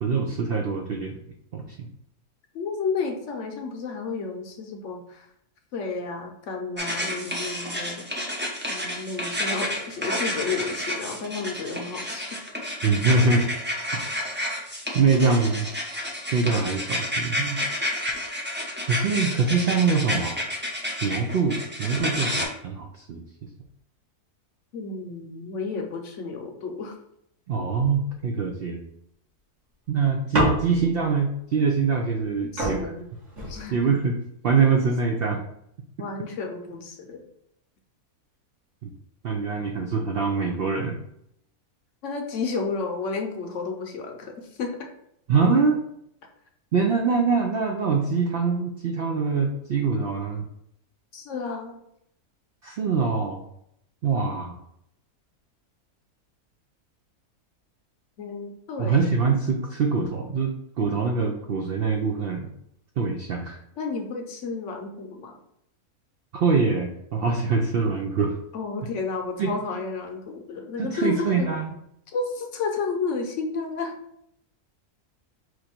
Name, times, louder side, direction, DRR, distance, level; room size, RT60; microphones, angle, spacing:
voice 1, 0.0-1.2 1.5-1.7 12.8-13.5 14.9-15.7 16.3-17.6 18.9-20.4 21.0-23.2 27.5-28.8 29.9-32.9 33.7-34.1 34.4-35.4 38.8-38.9 39.2-41.0 45.3-45.8 46.7-50.5 52.6-53.4 54.0-54.6 58.8-62.5 63.0-63.6 66.3-68.3 69.4-69.5 70.8-71.7, right 4 dB, 90° right, 2 dB, 0.5 m, -24 dB
voice 2, 2.5-5.3 5.7-8.1 8.7-12.4 24.7-26.9 32.5-33.1 33.5-33.7 36.0-37.2 42.0-44.9 51.1-51.8 58.2-59.1 63.8-65.4 68.5-71.6 72.1-74.0, left 4 dB, 65° left, 3 dB, 0.8 m, -31 dB
sound 1, 6.8-22.4, left 1 dB, 20° right, 0.3 m, -30 dB
sound 2, 30.3-31.1 32.2-32.3 32.6-34.1 34.8-35.2, equal, 55° right, 1.7 m, -28 dB
4.6 x 2.5 x 4.3 m, 0.76 s
omnidirectional pair, 1.6 m